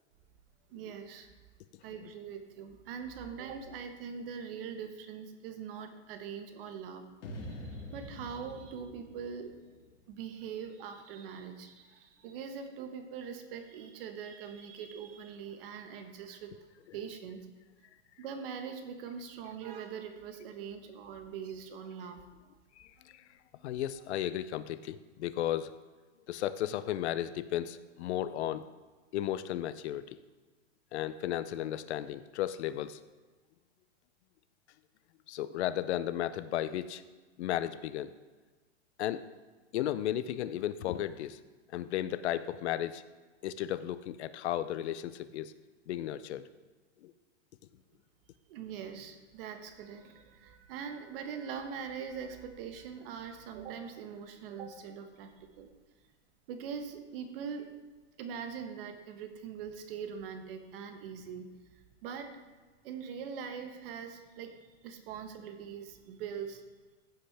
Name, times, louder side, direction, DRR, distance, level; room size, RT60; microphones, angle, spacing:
voice 1, 0.7-1.3 1.8-7.1 7.4-9.6 10.1-16.6 16.9-17.5 18.2-22.2 48.5-55.7 56.5-57.7 58.2-62.4 62.8-66.6, right 7 dB, 50° right, 7 dB, 1.3 m, -42 dB
sound 1, 7.2-10.4, left 1 dB, 80° left, 2.4 m, -46 dB
voice 2, 22.8-23.2 23.6-25.7 26.3-28.6 29.1-30.0 30.9-33.0 35.3-37.0 37.4-38.1 39.0-39.3 39.7-41.4 41.7-43.1 43.4-45.5 45.9-46.5 47.0-47.1, left 12 dB, 65° left, 14 dB, 0.6 m, -34 dB
15.0 x 7.9 x 3.4 m, 1.3 s
supercardioid pair, 155°, 37 cm